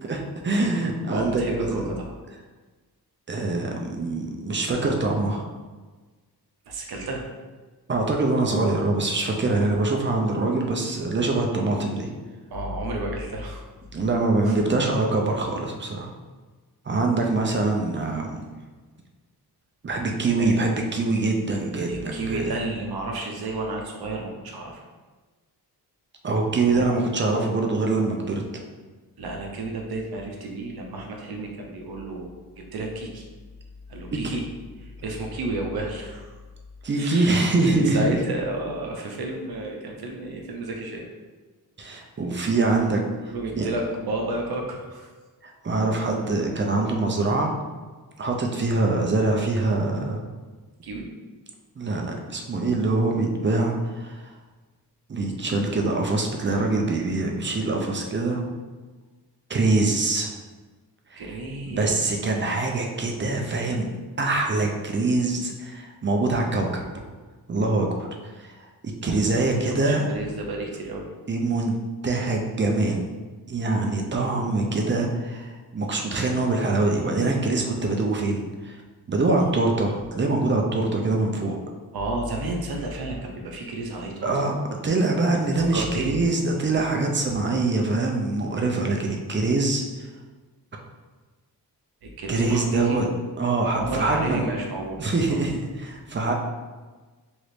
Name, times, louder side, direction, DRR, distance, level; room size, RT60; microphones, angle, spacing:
voice 1, 0.0-2.0 3.3-5.5 7.9-12.1 13.9-16.1 16.8-18.4 19.8-22.6 26.2-28.4 34.1-34.3 36.8-38.2 41.8-43.7 45.4-47.6 48.2-50.2 51.8-54.3 55.1-58.4 59.5-60.3 61.1-61.2 61.7-63.9 64.2-66.8 67.5-70.1 71.3-71.7 72.0-73.0 73.5-78.8 79.1-81.6 84.2-84.6 84.8-90.1 92.3-93.1 93.4-94.4 95.0-96.3, right 2 dB, 30° right, 1 dB, 0.4 m, -24 dB
voice 2, 1.1-1.9 6.7-7.2 12.5-13.6 14.5-14.6 20.4-20.6 21.9-24.8 26.7-26.8 29.2-33.2 33.9-34.4 34.8-36.3 36.9-37.3 37.6-41.0 42.7-42.8 43.2-45.1 50.8-51.1 61.2-62.0 69.0-71.1 79.4-79.5 81.9-84.3 85.5-86.2 92.0-93.0 93.8-95.0 95.3-95.4, right 2 dB, 70° right, 0 dB, 0.7 m, -31 dB
3.1 x 2.5 x 3.2 m, 1.3 s
wide cardioid pair, 95°, 39 cm